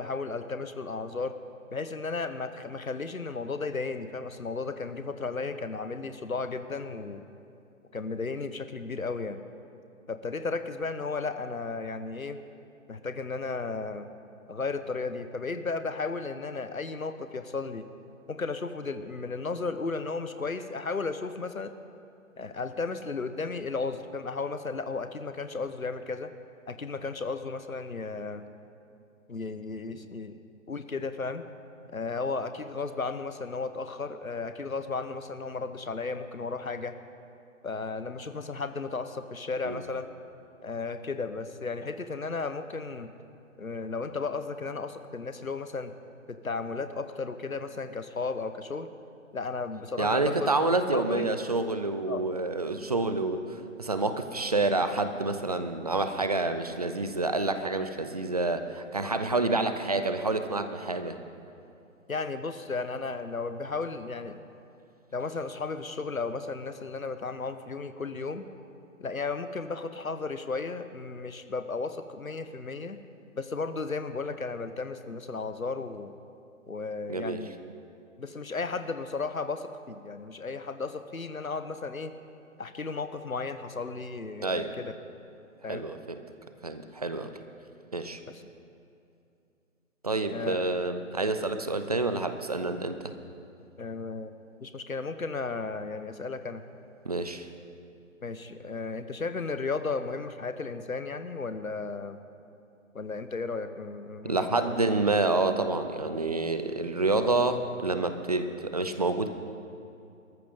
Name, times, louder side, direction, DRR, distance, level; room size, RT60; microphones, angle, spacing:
voice 1, 0.0-1.3 1.7-7.3 7.9-9.4 10.1-12.4 12.9-14.1 14.5-17.8 18.3-21.7 22.4-26.3 26.7-28.5 29.3-30.4 30.7-31.4 31.9-37.0 37.6-40.1 40.6-43.1 43.6-45.9 46.3-48.9 49.3-50.5 50.9-51.3 52.1-52.2 62.1-64.4 65.1-68.5 69.0-73.0 73.3-76.1 76.7-77.5 78.2-82.1 82.6-84.9 85.6-85.9 88.3-88.5 90.3-90.6 93.8-94.3 94.6-96.6 98.2-102.2 102.9-104.8, left 4 dB, 90° left, 10 dB, 1.1 m, -34 dB
voice 2, 50.0-61.2 77.1-77.4 84.4-84.7 85.7-86.2 86.6-87.3 87.9-88.2 90.0-93.1 97.0-97.5 104.2-109.3, right 2 dB, 30° right, 8 dB, 0.6 m, -28 dB
20.5 x 13.5 x 3.7 m, 2.6 s
figure-of-eight pair, 150°, 41 cm